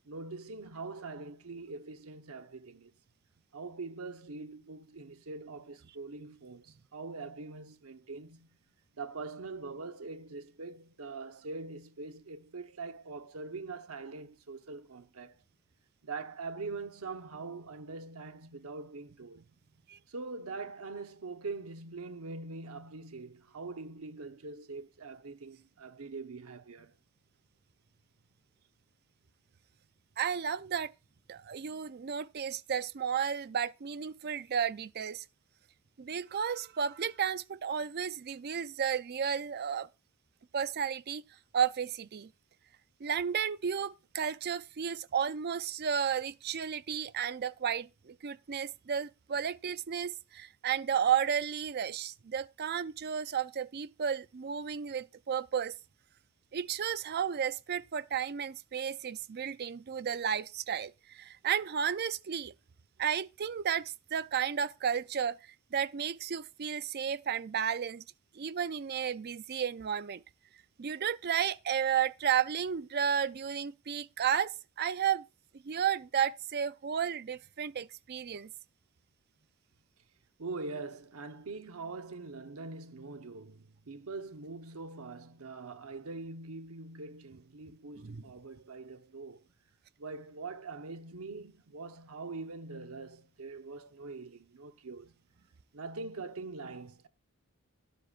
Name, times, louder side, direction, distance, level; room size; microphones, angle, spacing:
voice 1, 0.0-2.9 3.5-8.5 9.0-15.4 16.0-19.4 20.1-26.9 80.4-89.5 90.0-95.1 95.7-97.1, right 3 dB, 75° right, 0.9 m, -43 dB
voice 2, 30.2-30.9 31.3-35.2 36.0-39.9 40.5-41.2 41.5-42.3 43.0-55.7 56.5-62.5 63.0-65.4 65.7-68.0 68.3-70.2 70.8-75.2 75.6-78.5 88.0-88.2, right 8 dB, 45° right, 0.4 m, -33 dB
12.5 x 11.5 x 2.4 m
head